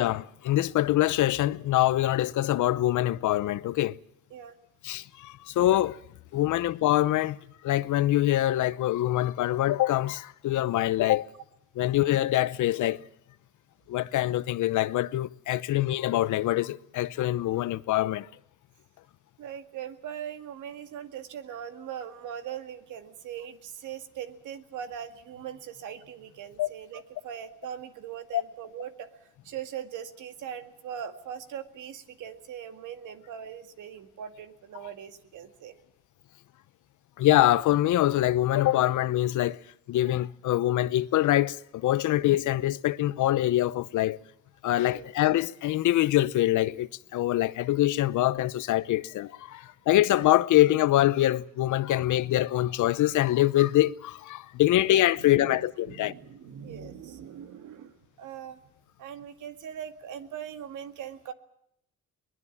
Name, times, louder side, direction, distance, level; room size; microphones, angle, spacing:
voice 1, 0.0-4.0 4.8-6.0 6.3-7.4 7.6-11.3 11.8-13.0 13.9-18.3 26.6-26.7 28.3-28.4 37.2-39.6 39.9-44.2 44.6-56.1, left 14 dB, 75° left, 0.8 m, -24 dB
voice 2, 19.4-29.1 29.4-35.7 44.9-45.1 55.2-55.6 55.9-58.6 59.0-61.3, right 9 dB, 80° right, 2.1 m, -40 dB
22.5 x 20.5 x 7.2 m
cardioid pair, 90°, 30 cm